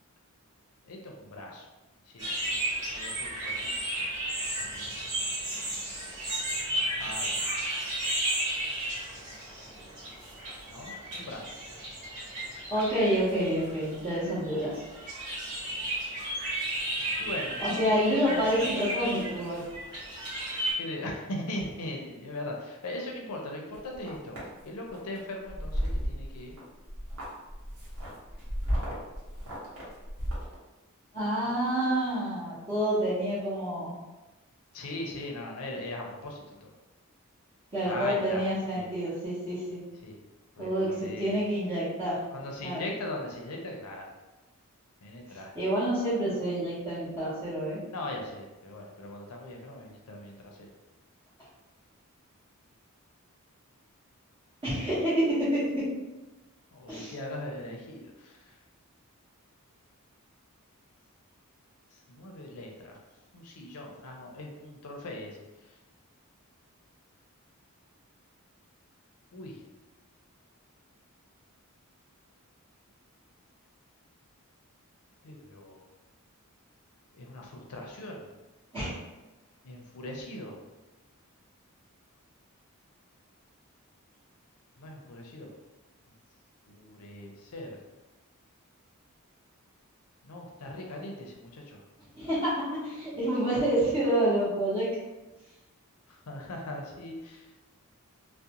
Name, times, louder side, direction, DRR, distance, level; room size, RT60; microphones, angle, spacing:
voice 1, 0.9-1.7 2.1-2.6 2.9-3.6 7.0-7.5 10.7-11.5 15.6-15.9 17.2-18.7 20.8-24.4 24.7-25.8 26.1-26.5 34.7-36.7 37.8-38.9 40.0-40.1 40.6-41.3 42.3-44.1 45.0-45.5 47.9-50.6 56.7-58.4 62.1-63.0 63.3-65.4 69.3-69.6 75.2-75.8 77.1-78.3 79.6-80.6 84.8-85.5 86.7-87.7 90.2-91.8 96.1-97.4, left 1 dB, 85° left, 1 dB, 0.5 m, -39 dB
sound 1, 2.2-20.7, right 1 dB, 50° right, 1.1 m, -34 dB
voice 2, 12.7-14.8 17.6-19.7 31.1-33.9 37.7-39.8 40.6-42.2 42.6-42.9 45.3-47.8 54.6-55.8 56.9-57.1 78.7-78.9 92.1-94.9, right 1 dB, 25° right, -13 dB, 0.7 m, -28 dB
sound 2, 23.7-24.4 24.9-25.2 25.5-26.6 26.9-30.5, equal, 75° right, 1.0 m, -33 dB
2.4 x 2.1 x 2.8 m, 1.1 s
head